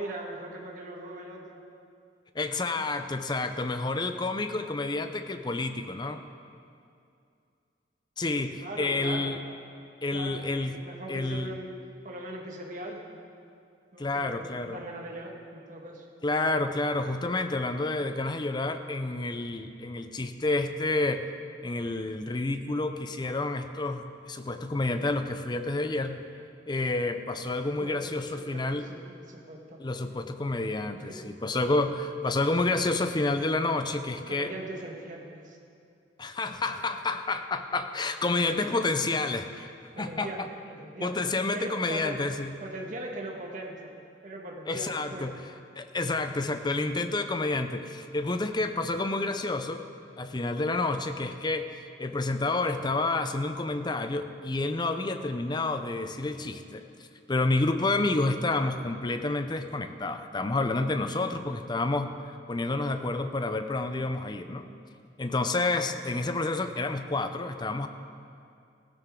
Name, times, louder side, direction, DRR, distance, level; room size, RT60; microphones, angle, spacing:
voice 1, 0.0-1.6 8.5-9.3 10.1-11.8 12.0-13.2 13.9-16.1 27.8-29.8 31.0-31.2 34.3-35.6 40.0-41.2 41.5-42.2 42.6-43.9 44.2-45.4 65.9-66.0, right 1 dB, 45° right, 0 dB, 1.7 m, -40 dB
voice 2, 2.3-6.2 8.2-9.4 10.0-10.8 11.1-11.5 14.0-14.8 16.2-21.2 21.6-26.2 26.7-28.8 29.8-34.5 36.2-39.7 40.0-40.5 41.0-42.5 44.7-45.4 45.8-49.8 50.2-56.8 57.3-62.1 62.5-64.7 65.2-67.9, left 2 dB, 25° left, 8 dB, 0.6 m, -29 dB
16.0 x 12.5 x 3.8 m, 2.4 s
head